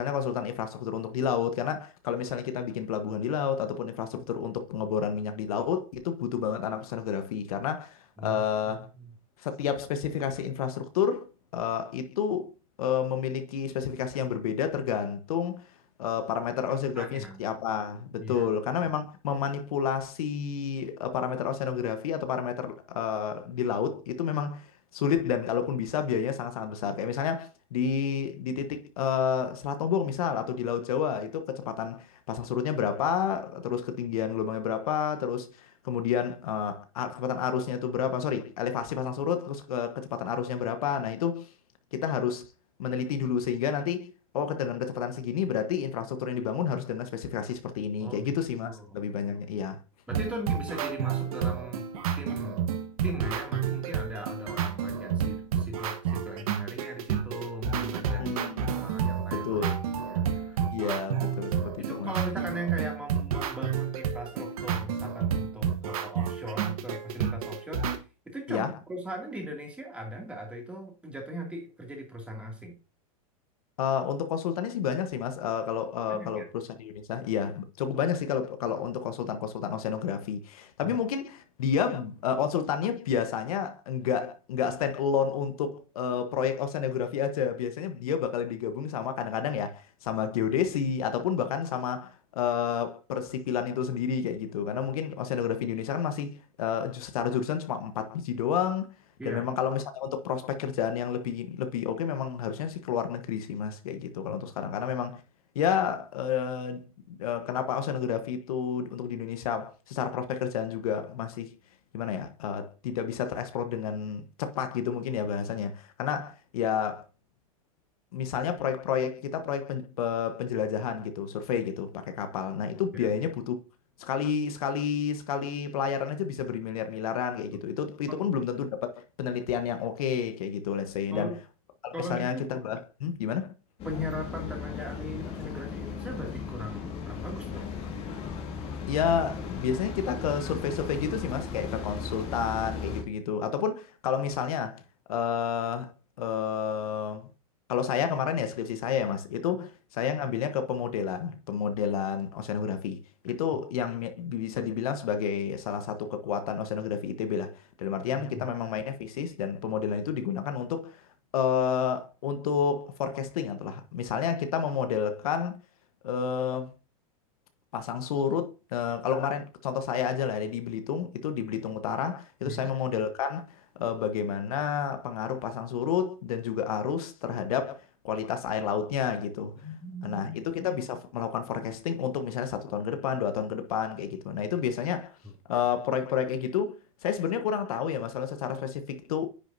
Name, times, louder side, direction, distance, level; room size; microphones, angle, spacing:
voice 1, 0.0-8.9 9.4-11.2 11.5-12.5 12.8-15.6 16.0-24.7 24.9-41.5 41.9-42.4 42.8-49.8 58.2-58.6 59.3-59.9 60.7-62.1 68.5-68.7 73.8-98.9 99.2-105.2 105.5-111.5 111.9-117.0 118.1-123.6 124.0-128.7 129.0-131.4 131.8-133.5 138.9-144.8 145.1-145.9 146.2-147.3 147.7-161.0 161.3-165.6 166.0-166.7 167.7-173.4 173.8-179.6 180.0-185.1 185.5-186.8 187.0-189.3, left 8 dB, 75° left, 1.2 m, -30 dB
voice 2, 8.2-9.1 16.7-17.4 18.2-18.5 48.0-48.3 48.6-49.0 50.1-51.9 52.2-52.7 53.0-58.4 58.8-59.7 60.1-60.7 61.8-72.8 76.1-76.5 80.8-81.0 99.2-99.5 123.0-123.1 128.1-128.2 131.1-131.4 131.9-132.5 133.8-137.7 153.3-153.4 158.0-158.5 172.4-172.7 179.6-180.4, equal, 5° right, 2.4 m, -39 dB
sound 1, 50.1-68.0, right 7 dB, 75° right, 1.3 m, -30 dB
sound 2, 133.8-143.0, left 6 dB, 35° left, 1.9 m, -36 dB
9.9 x 6.2 x 2.7 m
supercardioid pair, 140°, 19 cm